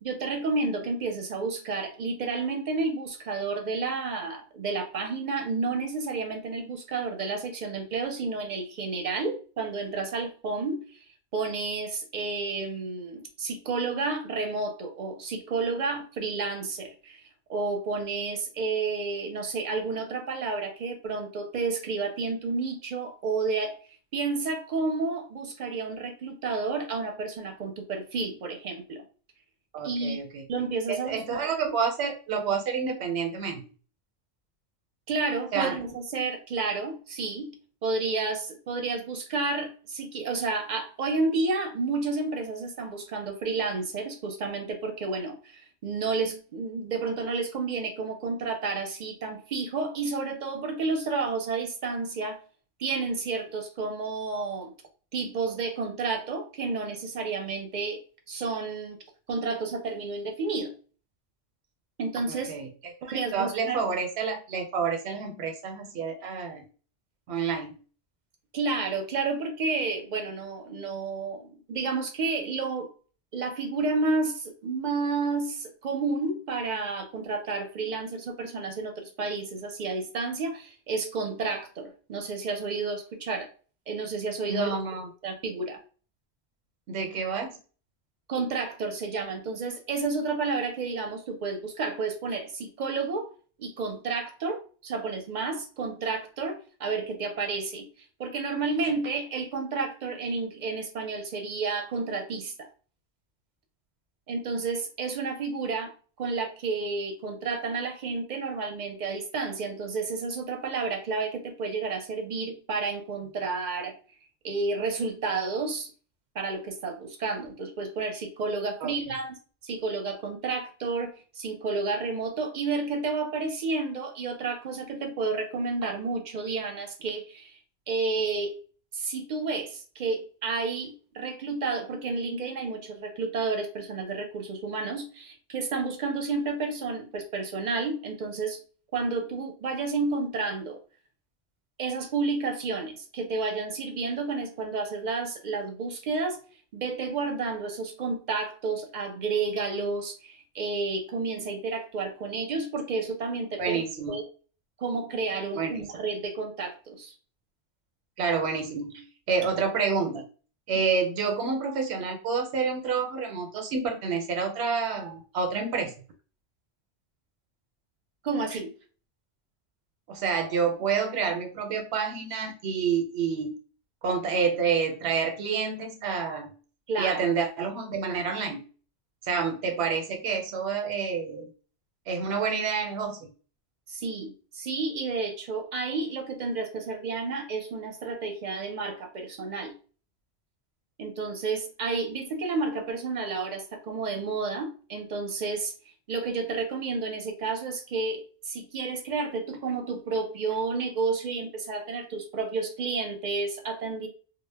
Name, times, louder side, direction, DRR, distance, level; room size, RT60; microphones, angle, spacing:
voice 1, 0.0-10.9 11.3-17.2 17.5-23.8 24.1-29.0 29.8-30.2 30.5-31.7 35.1-52.4 52.8-54.7 55.1-58.0 58.3-59.0 59.3-60.8 62.0-62.5 63.0-63.8 68.5-72.9 73.3-83.5 83.9-84.8 85.2-85.8 88.3-93.3 93.6-97.9 98.2-102.7 104.3-114.0 114.4-115.9 116.3-119.4 119.6-127.6 127.9-128.6 128.9-138.6 138.9-140.8 141.8-146.4 146.7-154.2 154.8-157.1 160.7-160.8 168.2-168.7 176.9-177.2 183.9-189.8 191.0-195.7 196.1-204.1, right 4 dB, 55° right, 5 dB, 0.6 m, -31 dB
voice 2, 29.7-30.4 30.9-33.6 35.5-35.8 62.3-66.7 67.3-67.8 84.5-85.1 86.9-87.6 118.8-118.9 153.6-154.2 155.5-155.8 158.2-160.2 160.7-165.9 170.1-173.5 174.0-176.5 177.0-178.6 179.2-181.5 182.1-183.3, right 5 dB, 90° right, 3 dB, 0.9 m, -29 dB
2.1 x 2.0 x 3.2 m, 0.37 s
omnidirectional pair, 1.1 m